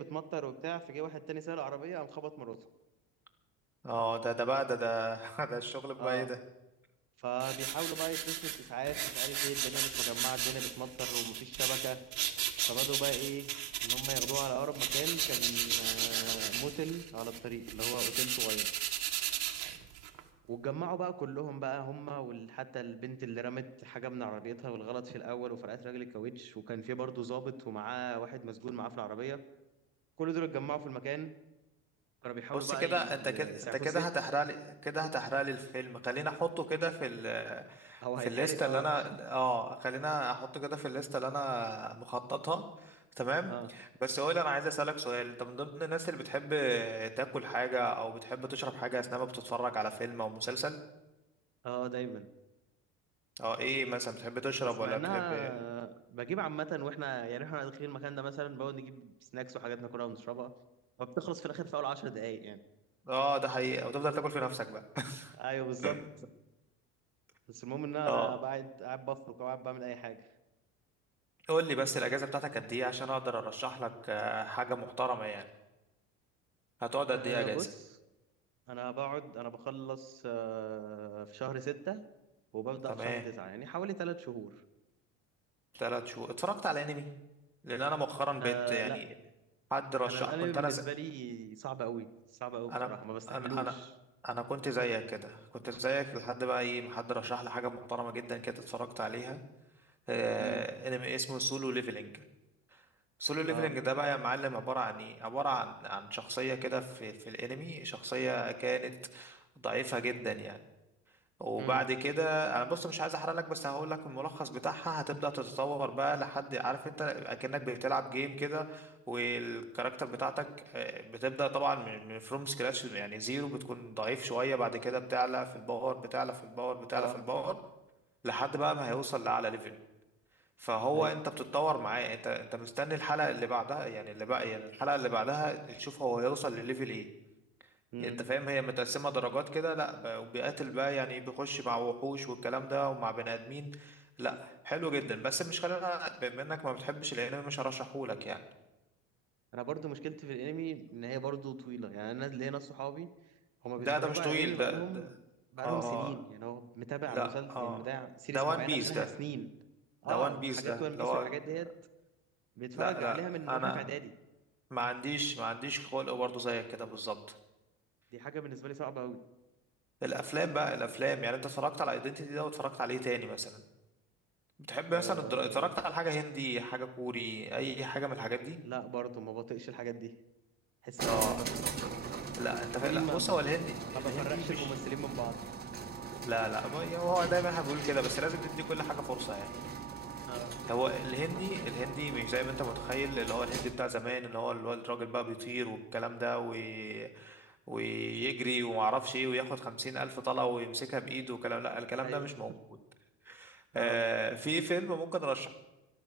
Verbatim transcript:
بتمطر وبتاع، فجه واحد تاني سايق العربيه قام خبط مراته. اه، ده ده بقى ده ده ده الشغل بقى ايه اه، ده؟ فبيحاولوا بقى يتصلوا بإسعاف، مش عارف ايه، الدنيا مش مجمعة، الدنيا بتمطر ومفيش شبكة. فبدوا بقى ايه، ان هم ياخدوه على اقرب مكان. كان آه، موتل على الطريق، اللي هو اوتيل صغير. واتجمعوا بقى كلهم بقى، هم وحتى البنت اللي رمت حاجة من عربيتها والغلط في الأول وفرقت راجل الكاوتش، وكان في برضه ضابط ومعاه واحد مسجون معاه في العربية. كل دول اتجمعوا في المكان، كانوا بيحاولوا بص بقى كده، انت ي- كده انت يسعفوا كده الست. هتحرق لي كده هتحرق لي الفيلم. خلينا احطه كده في ال هو في هيتحرق الليسته اللي اه. انا اه خلينا احطه كده في الليسته اللي انا مخططها. تمام. اه، بس قول، انا عايز اسالك سؤال. انت من ضمن الناس اللي بتحب تاكل حاجه او بتحب تشرب حاجه اثناء ما بتتفرج على فيلم او مسلسل؟ اه دايما. اه، ايه مثلا بتحب تشرب بس مع ولا بتحب ايه؟ انها بجيب عامة، واحنا يعني احنا داخلين المكان ده مثلا بقعد نجيب سناكس وحاجات ناكلها ونشربها، فبتخلص في الاخر في اول عشر دقايق يعني. اه، ده حقيقي، وتفضل تاكل في نفسك بقى. ايوه بالظبط. بس المهم ان انا اه، قاعد قاعد بفرك او قاعد بعمل اي حاجة. قول لي بس الاجازه بتاعتك قد ايه عشان اقدر ارشح لك آه، حاجه محترمه يعني. هتقعد قد ايه أه اجازه؟ بص، انا بقعد انا بخلص أه في شهر ستة، وببدأ في شهر تمام. تسعة، يعني حوالي ثلاث شهور. ثلاث شهور. اتفرجت على انمي؟ لان انا مؤخرا بقيت أه لا، يعني حد انا رشح، الانمي كنت انا ز... بالنسبة لي صعب قوي، صعب قوي بصراحة، ما انا انا بستحملوش. انا انا كنت زيك كده، كنت زيك لحد بقى ايه، ما حد رشح لي حاجه محترمه جدا كده اتفرجت عليها. آه، امم. انمي اسمه سولو ليفلنج. سولو ليفلنج ده اه. بقى يا معلم عباره عن ايه؟ عباره عن عن شخصيه كده في في الانمي، شخصيه كانت ضعيفه جدا يعني. وبعد امم. كده انا بص مش عايز احرق لك، بس هقول لك الملخص بتاعها. هتبدأ تتطور بقى لحد، عارف انت اكنك بتلعب جيم كده، والكاركتر بتاعتك آه، بتبدأ طبعا من فروم سكراتش يعني زيرو، بتكون ضعيف شوية، بعد كده بتعلى في الباور، بتعلى في الباور، بتعلى في اه. الباور، لحد بقى ما هيوصل لأعلى ليفل. فهو انت ايوه. بتتطور معاه، انت انت مستني الحلقة اللي بعدها يعني، اللي بقى يعني الحلقة اللي بعدها تشوف هو هيوصل لليفل ايه. انت فاهم، امم. هي متقسمة درجات كده. لا ب- وبيقاتل بقى يعني، بيخش مع وحوش والكلام ده ومع بني ادمين. لا حلو جدا، بس مش خلينا، بما انك ما بتحبش الانمي مش هرشحهولك يعني. انا برضو مشكلتي في الانمي ان هي برضو طويله، يعني انا اللي هنا صحابي هما ده ده مش بيتفرجوا على انمي طويل ده, بقالهم ده بقالهم سنين، يعني اه هو متابع لا، مسلسل يعني اه، بتاع ده سيريز وان معينه بيس بقالها ده سنين. ده وان اه، بيس حاجات ده وان اللي بيس والحاجات هو. ديت لا بيتفرج عليها من لا، واحنا في انا اعدادي. ما عنديش ما عنديش خلق برضه زيك كده بالظبط. دي حاجه بالنسبه لي صعبه قوي. الافلام بقى، الافلام يعني انت اتفرجت على ايدنتيتي ده واتفرجت عليه تاني مثلا؟ بتحب مثلا الدرا- اتفرجت أه... على حاجة هندي، حاجة كوري، اي حاجة من الحاجات دي؟ لا برضو ما بطيقش الحاجات دي، حس انها اه، مرهقه. لا انت فا... كوري لا ما بص، هو الهندي ما الهندي بفرقش مش. الممثلين من بعض. لا لا، ما- هو دايما احنا بنقول كده، بس لازم تدي كل حاجه فرصه يعني. اه. هو الهندي الهندي مش زي ما انت متخيل، اللي هو الهندي بتاع زمان، اللي هو اللي هو الراجل بقى بيطير والكلام ده و... ويجري ومعرفش ايه، وياخد خمسين ألف طلقة ويمسكها بإيده وكلام. لا، الكلام ده مش ايوه. موجود. اه. آه في فيلم ممكن أرشحه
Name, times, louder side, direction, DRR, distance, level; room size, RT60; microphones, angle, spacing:
voice 1, 0.0-2.6 6.0-6.3 7.2-12.0 12.6-13.5 13.8-18.7 20.5-29.4 30.2-31.3 32.2-34.0 38.0-39.1 43.5-43.7 51.6-52.3 54.8-60.5 61.0-62.6 65.4-66.0 67.5-70.2 77.1-77.7 78.7-82.0 82.5-84.5 88.4-89.0 90.1-92.1 92.4-93.9 100.4-100.6 103.5-103.7 111.6-111.8 126.9-127.2 130.9-131.1 137.9-138.2 149.5-153.1 153.6-155.1 155.5-159.5 160.0-161.7 162.6-164.1 168.1-169.2 174.9-175.7 178.6-180.1 180.8-181.7 182.8-183.4 183.9-185.4 190.3-190.5 202.0-202.3 203.7-204.0, right 11 dB, 50° right, 12 dB, 1.0 m, -38 dB
voice 2, 3.8-6.4 32.5-50.8 53.4-55.5 63.1-65.3 65.8-66.0 68.1-68.3 71.5-75.5 76.8-77.6 82.9-83.2 85.7-87.1 87.6-89.0 89.7-90.8 92.7-92.9 93.3-93.7 94.2-99.4 100.1-102.2 103.2-110.6 111.4-127.5 128.2-129.8 130.6-131.2 131.5-137.1 138.0-148.4 153.8-155.1 155.6-156.2 157.1-157.8 158.3-159.1 160.0-161.3 162.7-163.2 163.5-163.9 164.7-167.4 170.0-173.6 174.7-178.6 181.0-181.7 182.4-184.7 186.2-189.5 190.7-202.5 203.3-205.5, right 2 dB, 5° right, 4 dB, 1.8 m, -35 dB
sound 1, 7.4-14.5 14.7-20.2, right 14 dB, 90° right, 1.5 m, -35 dB
sound 2, 181.0-193.9, right 6 dB, 30° right, 1.4 m, -40 dB
13.0 x 12.0 x 6.7 m, 0.97 s
supercardioid pair, 95°, 32 cm